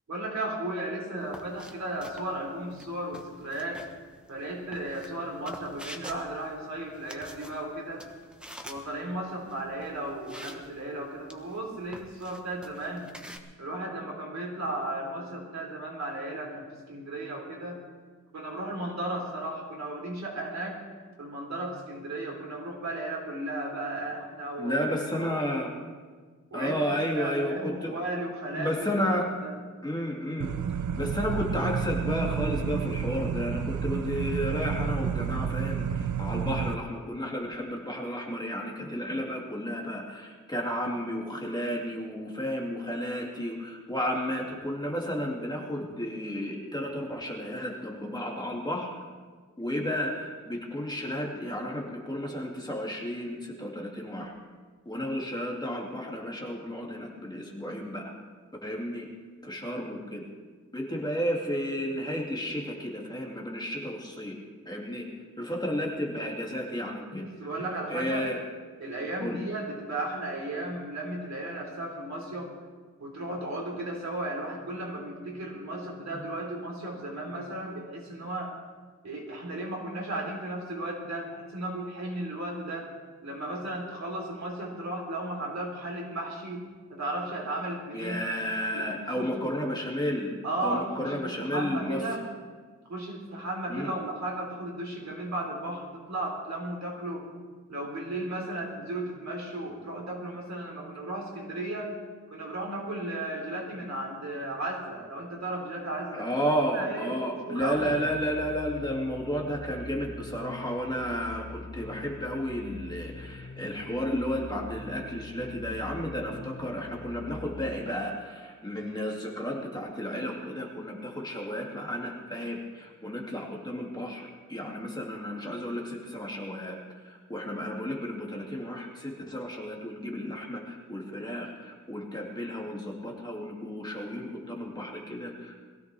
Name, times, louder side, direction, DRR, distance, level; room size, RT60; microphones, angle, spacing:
voice 1, 0.1-3.8 4.3-8.1 8.6-13.1 13.6-17.8 18.3-20.8 21.2-24.8 25.1-25.4 26.5-28.7 29.4-29.6 67.4-68.3 68.8-72.6 73.0-78.6 79.0-82.9 83.2-86.6 86.9-88.2 88.7-88.9 89.1-89.4 90.4-92.3 92.9-97.2 97.7-101.9 102.3-106.3 106.7-107.9, right 1 dB, 65° right, -2 dB, 3.6 m, -35 dB
sound 1, 1.2-13.4, equal, 5° right, 1.2 m, -48 dB
voice 2, 24.6-25.7 26.5-27.9 28.5-29.3 29.8-30.5 31.0-48.9 49.6-54.3 54.9-58.1 58.6-59.1 59.4-60.2 60.7-64.4 64.6-65.1 65.4-67.3 67.6-68.4 69.2-69.4 76.1-76.2 87.9-90.3 90.6-92.0 93.7-93.9 106.1-135.6, equal, 15° left, -1 dB, 2.5 m, -32 dB
sound 2, 30.4-36.7, right 7 dB, 80° right, 0.7 m, -30 dB
sound 3, 107.6-118.3, left 3 dB, 30° left, 0.6 m, -44 dB
22.0 x 16.0 x 3.5 m, 1.5 s
wide cardioid pair, 110°, 30 cm